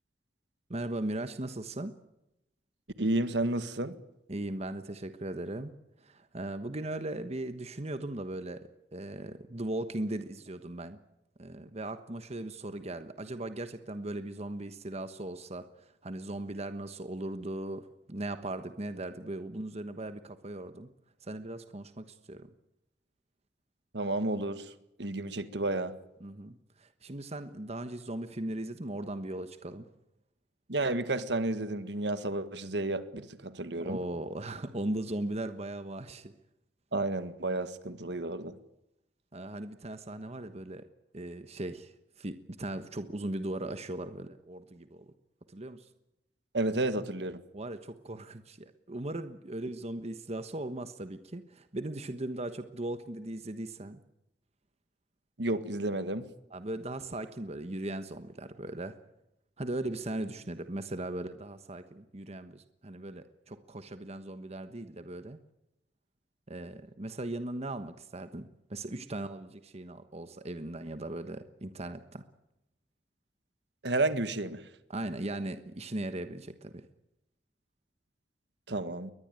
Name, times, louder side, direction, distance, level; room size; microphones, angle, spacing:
voice 1, 0.7-2.0 4.3-5.7 6.0-11.0 11.4-20.9 21.2-22.5 26.2-29.9 33.8-36.3 39.3-40.9 41.1-45.1 45.5-45.9 47.5-54.0 56.5-59.0 59.6-65.4 66.5-72.2 74.9-76.9, right 1 dB, 35° right, 1.3 m, -38 dB
voice 2, 3.0-4.0 23.9-24.7 25.0-26.0 30.7-34.0 36.9-38.6 46.5-47.4 55.4-56.3 73.8-74.7 78.7-79.1, right 2 dB, 75° right, 1.7 m, -31 dB
22.5 x 20.5 x 9.1 m
head